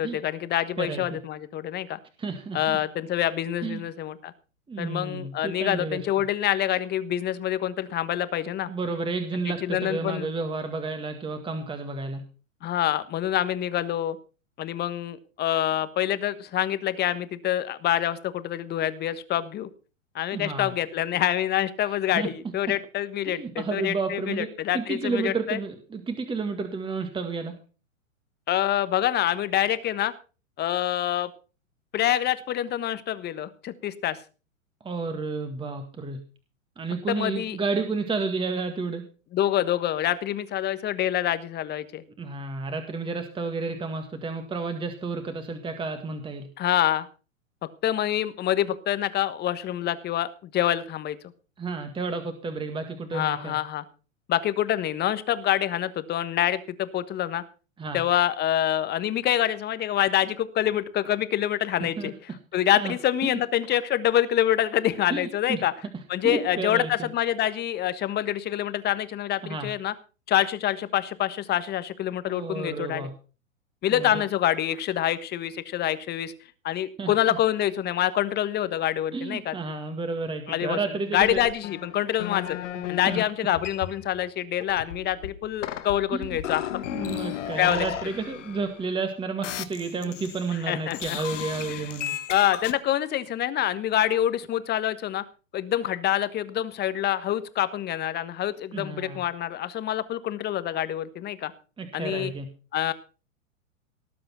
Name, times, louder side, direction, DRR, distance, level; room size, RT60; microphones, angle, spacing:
voice 1, 0.0-2.0 2.5-4.3 4.8-8.7 9.5-10.3 12.6-14.2 14.6-19.7 20.1-25.6 28.5-30.1 30.6-31.3 31.9-34.2 37.1-37.6 39.3-42.0 46.6-47.1 47.8-51.2 53.1-53.8 54.3-57.4 57.9-62.1 62.5-65.7 66.1-69.9 70.3-73.1 73.8-76.3 76.6-79.5 80.5-80.8 81.1-82.6 82.9-86.6 87.6-87.9 90.7-91.2 91.7-91.8 92.3-95.2 95.5-101.5 101.9-102.3 102.7-102.9, left 12 dB, 25° left, 14 dB, 1.3 m, -26 dB
voice 2, 2.2-2.8 3.6-3.8 4.7-6.0 8.7-12.2 20.3-20.7 22.1-22.3 23.3-24.5 24.7-27.6 34.8-36.2 36.8-39.1 42.2-46.5 51.6-53.6 57.8-58.0 62.0-62.1 62.8-62.9 63.2-63.4 65.1-65.6 66.2-67.1 69.4-69.7 72.3-73.1 73.9-74.2 77.0-77.4 79.1-81.4 83.1-83.2 86.1-86.3 86.9-92.2 98.7-99.2 101.8-102.5, right 4 dB, 10° right, 6 dB, 1.9 m, -31 dB
sound 1, 81.2-83.2 83.5-84.2 84.6-89.1 89.4-90.6 90.9-92.7, left 11 dB, 60° left, 1.5 m, -35 dB
18.5 x 7.7 x 5.8 m, 0.36 s
figure-of-eight pair, 105°, 40 cm